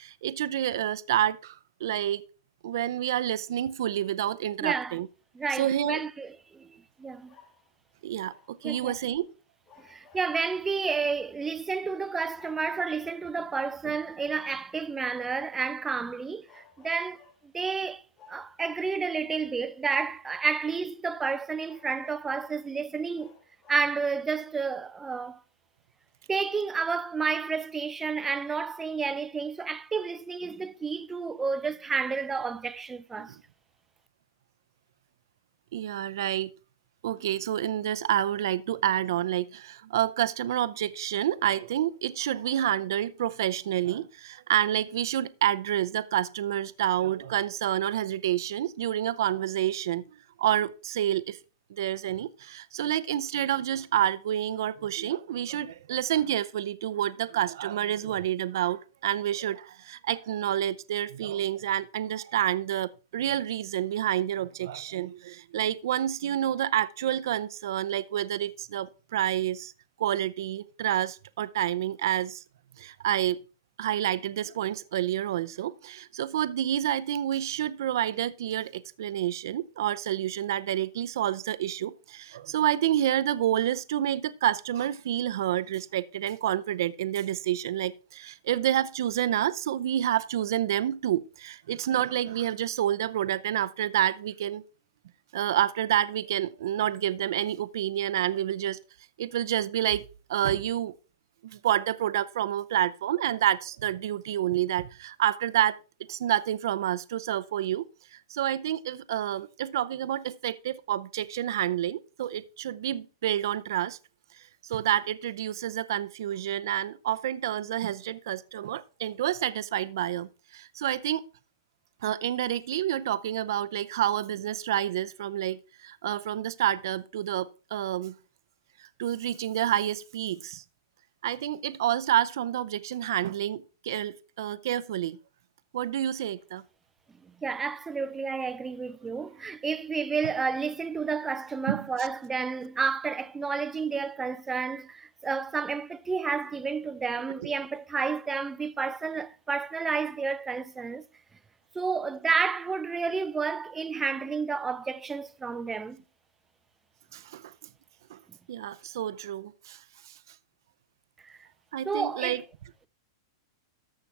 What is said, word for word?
It should re- uh, start like when we are listening fully without Yeah, interrupting. So right. here, When yeah, yeah, okay, yes, you were yes. saying? Yeah, when we uh, listen to the customers or listen to the person in an active manner and calmly, then they uh, agreed a little bit that uh, at least the person in front of us is listening and uh, just uh, uh, taking our my frustration and not saying anything. So active listening is the key to uh, just handle the objection first. Yeah, right. Okay, so in this, I would like to add on like a customer objection. I think it should be handled professionally, and like we should address the customer's doubt, concern, or hesitations during a conversation or sale if there's any. So, like instead of just arguing or pushing, we should listen carefully to what the customer is worried about, and we should acknowledge their feelings and understand the real reason behind their objection. Like once you know the actual concern, like whether it's the price, quality, trust, or timing, as I highlighted these points earlier also. So for these, I think we should provide a clear explanation or solution that directly solves the issue. So I think here the goal is to make the customer feel heard, respected, and confident in their decision. Like if they have chosen us, so we have chosen them too. It's not like we have just sold the product and after that we can uh, after that we can not give them any opinion, and we will just, it will just be like uh, you bought the product from our platform and that's the duty only, that after that it's nothing from us to serve for you. So I think if um if talking about effective objection handling, so it should be built on trust, so that it reduces the confusion and often turns a hesitant customer into a satisfied buyer. So I think uh, indirectly we are talking about like how a business rises from like uh, from the startup to the um, to reaching their highest peaks. I think it all starts from the objection handling care, uh, carefully. What do you say, Ekta? Yeah, absolutely. I agree with you. If we will uh, listen to the customer first, then after acknowledging their concerns, uh, some empathy has given to them. We empathize them. We person personalize their concerns. So that would really work in handling the objections from them. Yeah, so true. I think So like, it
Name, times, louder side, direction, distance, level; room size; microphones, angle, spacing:
voice 1, 0.0-2.2 2.6-5.1 5.6-6.0 8.0-9.3 13.8-13.9 35.7-36.5 37.0-50.1 50.4-51.4 51.7-69.7 70.0-72.4 72.8-73.4 73.8-94.6 95.3-98.8 99.2-100.9 101.4-105.8 106.1-114.0 114.7-121.3 122.0-128.1 128.8-130.6 131.2-135.2 135.7-136.6 141.7-141.9 147.4-147.5 157.1-157.5 158.1-158.2 158.5-160.1 161.7-162.4, right 11 dB, 70° right, 0.6 m, -28 dB
voice 2, 4.6-5.0 5.3-6.7 7.0-7.3 8.6-9.0 9.8-17.2 17.5-18.0 18.3-23.3 23.7-25.4 26.3-33.4 137.2-151.0 151.7-156.0 161.2-161.5 161.9-162.4, right 5 dB, 10° right, 0.5 m, -31 dB
sound 1, 7.2-7.7 8.2-9.3 9.7-10.5 11.2-11.3 12.3-13.5 14.3-14.8 15.8-16.0 16.4-17.5 18.2-18.8 19.7-19.8 20.4-20.5 20.9-21.0 21.6-22.7 23.2-24.2 24.9-25.0, left 5 dB, 30° left, 3.1 m, -57 dB
13.5 x 5.8 x 4.8 m
hypercardioid pair, 150°, 2 cm